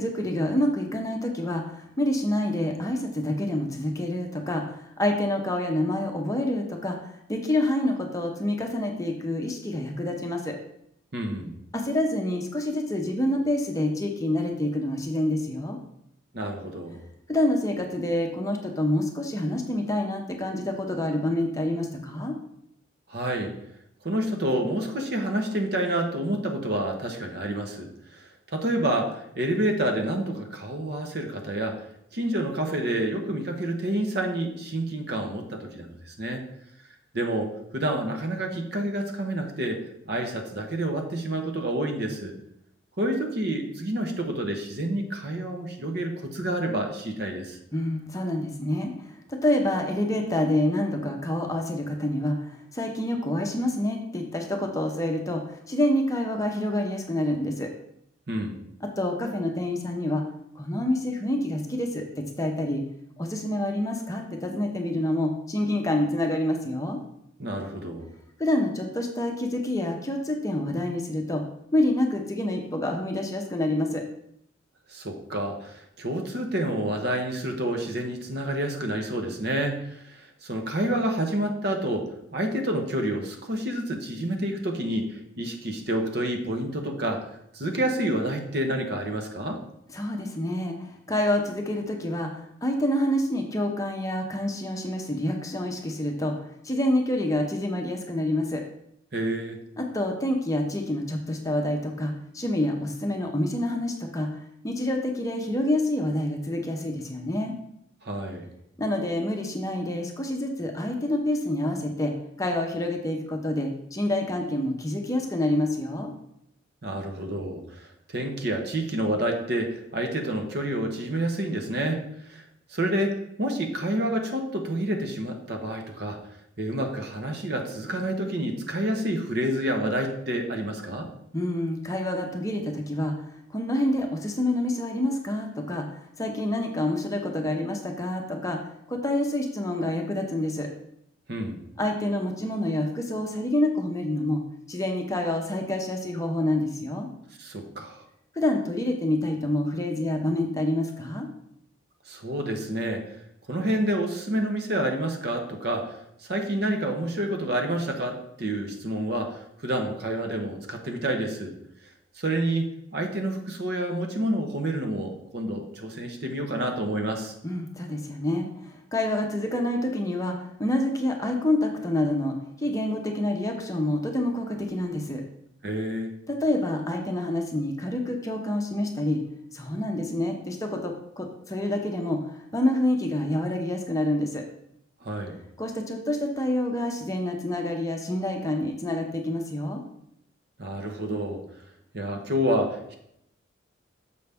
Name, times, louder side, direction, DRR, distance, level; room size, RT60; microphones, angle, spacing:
voice 1, 0.0-10.6 11.7-15.8 17.3-22.4 47.7-57.7 58.8-60.2 60.6-62.8 63.2-67.0 68.4-71.4 71.7-74.0 89.9-96.3 96.6-98.6 99.8-104.3 104.6-107.5 108.8-112.1 112.4-116.1 131.3-140.7 141.8-144.4 144.7-147.1 148.3-151.3 167.4-175.2 176.3-179.2 179.5-184.4 185.6-189.8, left 1 dB, 15° left, 2 dB, 0.7 m, -27 dB
voice 2, 11.1-11.5 16.3-17.0 23.1-23.5 24.0-31.9 32.1-36.4 37.1-39.8 40.1-42.3 43.0-47.6 58.3-58.6 67.4-68.1 74.9-87.3 87.5-89.6 99.1-99.6 108.0-108.5 116.8-122.4 122.7-126.2 126.6-131.1 141.3-141.6 147.4-148.0 152.1-153.2 153.5-161.5 162.2-167.3 175.6-176.1 185.0-185.4 190.6-191.4 191.9-193.0, right 1 dB, 55° right, 4 dB, 0.9 m, -29 dB
6.8 x 5.4 x 3.5 m, 0.75 s
head